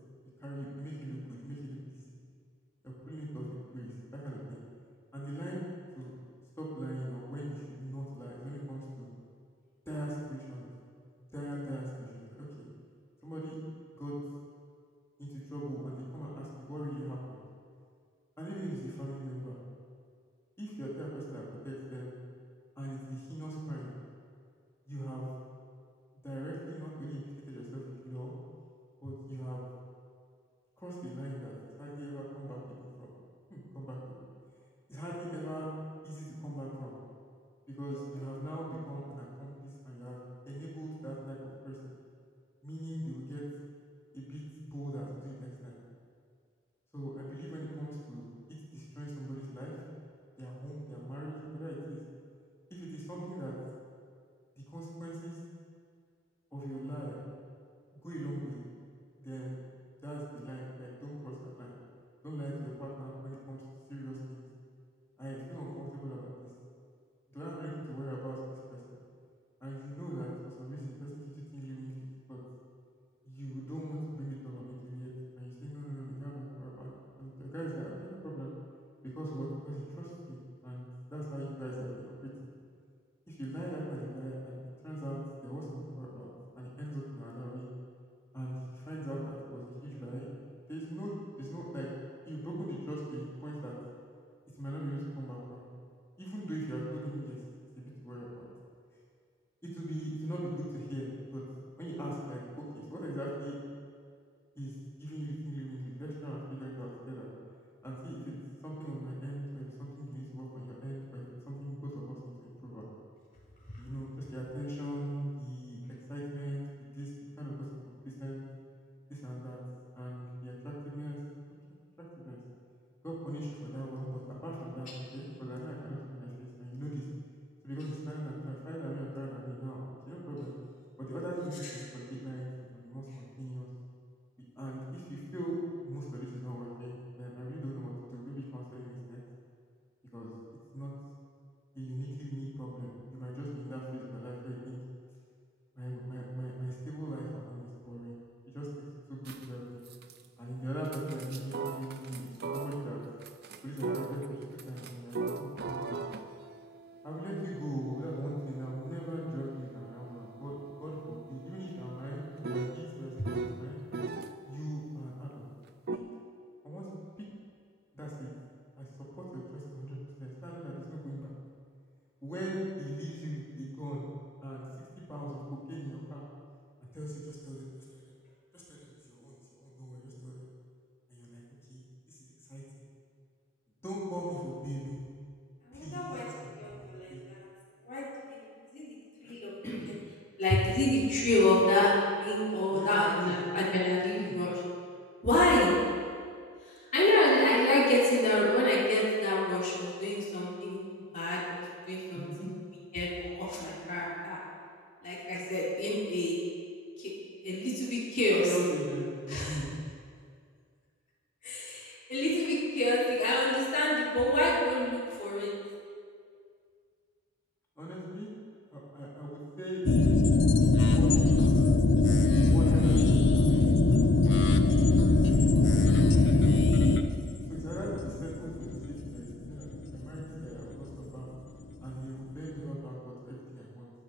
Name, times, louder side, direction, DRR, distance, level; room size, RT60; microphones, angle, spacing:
voice 1, 0.4-2.2 2.8-4.6 5.1-5.6 5.9-6.1 6.6-9.1 9.9-10.7 11.2-12.7 13.2-13.6 13.9-14.1 15.2-17.4 18.4-19.6 20.6-22.1 22.8-23.9 24.9-25.3 26.2-28.3 29.0-29.7 30.8-31.5 31.8-33.2 33.5-34.3 34.9-35.7 36.0-37.0 37.7-40.2 40.5-41.9 42.6-43.4 44.1-45.8 46.9-49.7 50.4-52.0 52.7-53.5 54.5-55.4 56.5-57.2 58.0-58.6 59.2-59.6 60.0-61.7 62.2-63.6 63.9-64.5 65.2-66.5 67.3-69.0 69.6-72.4 73.2-78.5 79.0-82.3 83.3-87.7 88.3-90.3 90.7-91.1 91.4-91.9 92.2-93.7 94.5-95.7 96.2-97.4 97.7-98.5 99.6-101.4 101.8-103.6 104.6-104.7 105.0-107.3 107.8-108.3 108.6-112.9 113.8-115.8 116.1-118.4 119.1-119.6 119.9-121.2 122.2-122.4 123.0-127.0 127.6-129.8 130.1-130.5 131.0-132.5 132.7-133.7 134.6-135.6 135.8-139.2 140.1-140.3 140.7-140.9 141.7-144.8 145.8-148.7 149.1-149.8 150.4-153.0 153.6-154.2 154.7-156.0 157.0-163.8 164.5-165.5 165.9-166.0 166.6-166.9 167.2-167.3 167.9-168.3 168.8-171.3 172.2-174.1 174.4-174.7 175.1-176.2 176.9-178.2 178.5-180.5 181.1-181.4 181.7-182.6 183.8-185.0 185.7-187.2 189.2-189.3 189.6-189.9 192.7-192.9 193.2-193.3 194.1-194.4 202.1-202.5 208.4-209.8 217.8-218.3 218.7-219.9 220.9-221.7 222.4-224.6 225.2-226.6 227.4-231.3 231.8-233.9, right 1 dB, 15° left, -6 dB, 3.5 m, -41 dB
sound 1, 149.2-149.6 149.9-150.2 150.8-152.8 153.2-164.3 165.9-166.0, right 4 dB, 55° right, 0.6 m, -40 dB
voice 2, 185.7-186.3 186.6-187.5 187.8-188.5 188.7-188.9 189.2-189.5 190.4-191.9 192.2-194.5 195.2-195.7 196.6-202.6 202.9-204.4 205.0-206.4 207.0-207.1 207.4-208.4 209.3-209.5 211.4-215.5, left 1 dB, 40° left, -7 dB, 3.4 m, -28 dB
sound 2, 219.9-230.8 231.0-231.1, left 3 dB, 60° left, 0.6 m, -23 dB
12.0 x 9.3 x 6.8 m, 2.1 s
head